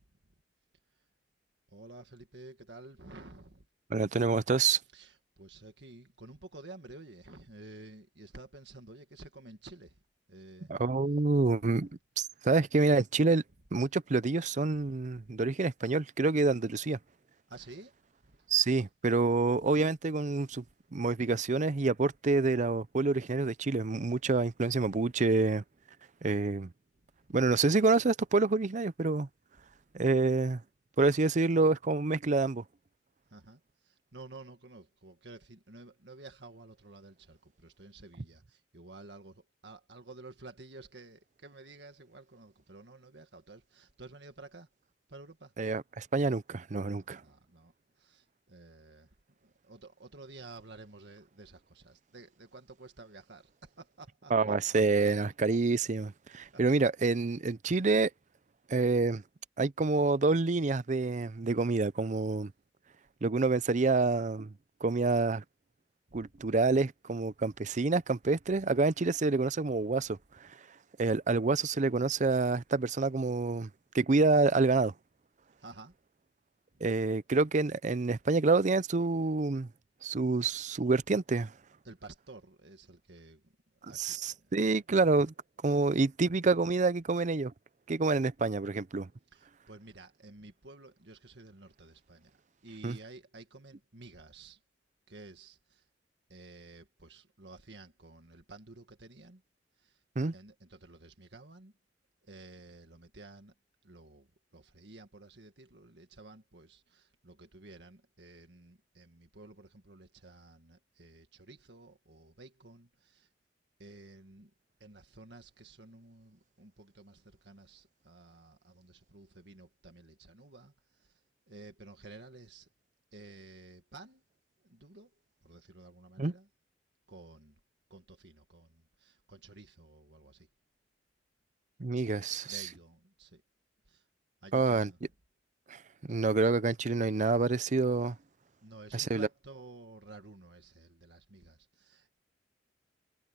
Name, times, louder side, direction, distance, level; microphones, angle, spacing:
voice 1, 1.7-3.7 4.9-10.0 10.3-10.8 11.6-11.9 15.1-15.3 17.5-18.0 18.2-18.5 19.6-19.7 33.3-44.7 45.1-45.5 47.0-49.1 49.4-55.1 56.5-56.6 66.1-66.3 75.6-75.9 76.7-76.9 81.8-83.5 83.8-84.5 89.3-92.4 92.6-94.6 95.1-95.9 96.3-99.4 99.8-100.0 100.3-101.7 102.2-103.5 103.8-113.3 113.8-114.5 114.8-122.7 123.1-124.2 124.6-125.1 125.4-126.5 127.1-127.6 127.9-130.5 132.4-133.4 133.9-134.1 134.4-135.0 138.6-142.2, right 2 dB, 65° right, 1.9 m, -52 dB
voice 2, 3.9-4.8 10.7-11.9 12.2-13.4 13.7-17.0 18.5-20.6 20.9-25.6 26.2-26.7 27.3-29.3 29.9-30.6 31.0-32.6 45.6-47.2 54.3-58.1 58.7-59.2 59.6-62.5 63.2-64.5 64.8-65.4 66.1-70.5 71.0-73.7 73.9-74.9 76.8-79.7 80.0-81.5 84.0-85.3 85.6-87.5 87.9-89.1 92.8-93.0 100.2-100.3 126.2-126.3 131.8-132.7 134.5-134.9 135.7-135.8 136.1-138.2 138.9-139.3, right 3 dB, 45° right, 0.6 m, -27 dB
head